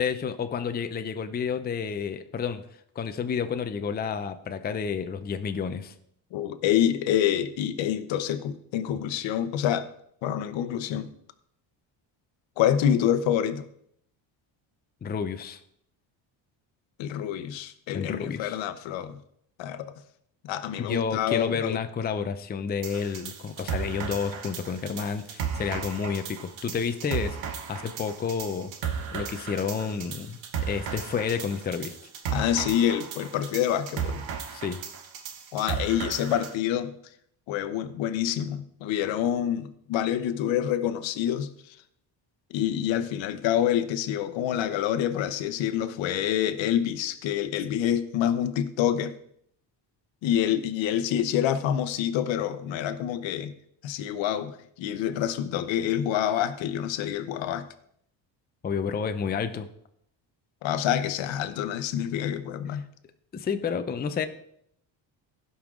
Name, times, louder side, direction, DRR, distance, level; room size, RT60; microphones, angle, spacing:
voice 1, 0.0-2.6 3.0-5.9 15.0-15.6 17.9-18.6 20.8-27.4 27.7-28.7 29.1-31.9 34.5-34.8 58.6-59.7 62.7-62.8 63.3-64.3, left 6 dB, 20° left, 8 dB, 0.6 m, -30 dB
voice 2, 6.3-9.9 10.2-11.1 12.6-13.7 17.0-19.2 19.6-19.9 20.4-21.8 32.3-34.2 35.5-36.9 37.5-41.8 42.5-49.1 50.2-53.5 53.8-57.7 60.6-62.8, left 10 dB, 70° left, 11 dB, 1.0 m, -27 dB
sound 1, 22.8-36.5, right 7 dB, 75° right, 1.5 m, -35 dB
16.5 x 5.5 x 3.7 m, 0.69 s
cardioid pair, 130°, 46 cm